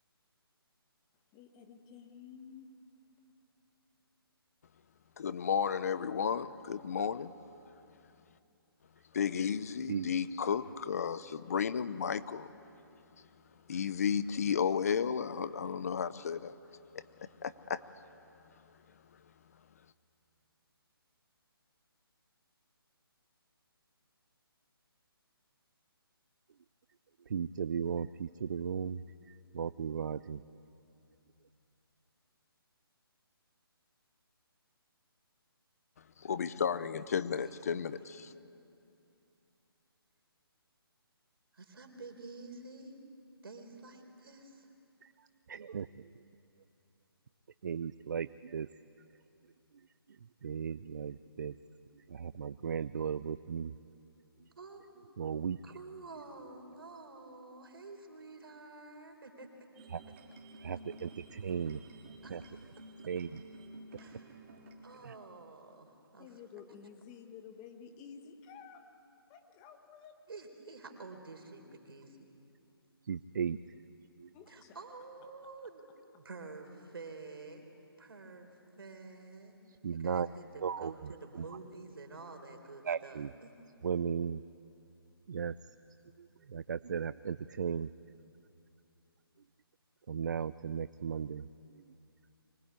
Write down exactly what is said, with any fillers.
Hey, Eddie Kane. Good morning, everyone. Good morning. Big Easy, D Cook, uh, Sabrina, Michael, E V T O L. I don't, I don't know how to say that. Peace, everyone. Peace to the room. Wealthy rising. We'll be starting in ten minutes. ten minutes. What's up, Big Easy? Days like this? Days like this. Days like this. I have my granddaughter with me Oh, for a week. cool. Oh, hey, sweetheart. I have, I have to entertain. I have to entertain. Oh, Hey, little Easy, little baby Easy. how old is she, Big Easy? She's eight. Oh, perfect, perfect. She's You nine guys get to years go old. to the We went movies and all that good stuff. exactly swimming. Yes. Like I said, I have to entertain from now to next Monday.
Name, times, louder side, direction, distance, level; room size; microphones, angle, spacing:
voice 1, 1.3-2.7 66.2-68.8 69.3-70.2 74.3-74.8, left 7 dB, 15° left, 1.2 m, -52 dB
voice 2, 5.2-7.3 9.1-12.5 13.7-16.5 17.4-17.8 36.2-38.3, left 7 dB, 40° left, 0.7 m, -33 dB
voice 3, 27.3-30.4 45.0-46.2 47.6-48.7 50.1-51.6 51.9-53.8 55.2-55.7 59.9-60.0 60.6-61.8 62.3-62.4 63.0-63.4 65.0-65.1 73.0-73.6 74.2-74.3 79.7-80.3 80.6-81.5 82.8-83.3 83.8-84.4 85.3-85.6 86.2-87.9 90.1-91.8, right 7 dB, 50° right, 0.5 m, -36 dB
voice 4, 37.4-38.4 41.5-42.9 43.4-44.7 54.6-54.8 55.6-59.5 62.2-62.6 64.0-64.3 64.8-66.3 70.3-72.2 74.5-75.9 76.2-77.6 78.0-78.5 78.8-79.6 80.0-80.4 80.8-83.5, right 3 dB, 70° right, 4.0 m, -49 dB
sound 1, 59.7-64.7, right 2 dB, 30° right, 3.5 m, -52 dB
24.0 x 19.5 x 9.7 m
hypercardioid pair, 165°, 13 cm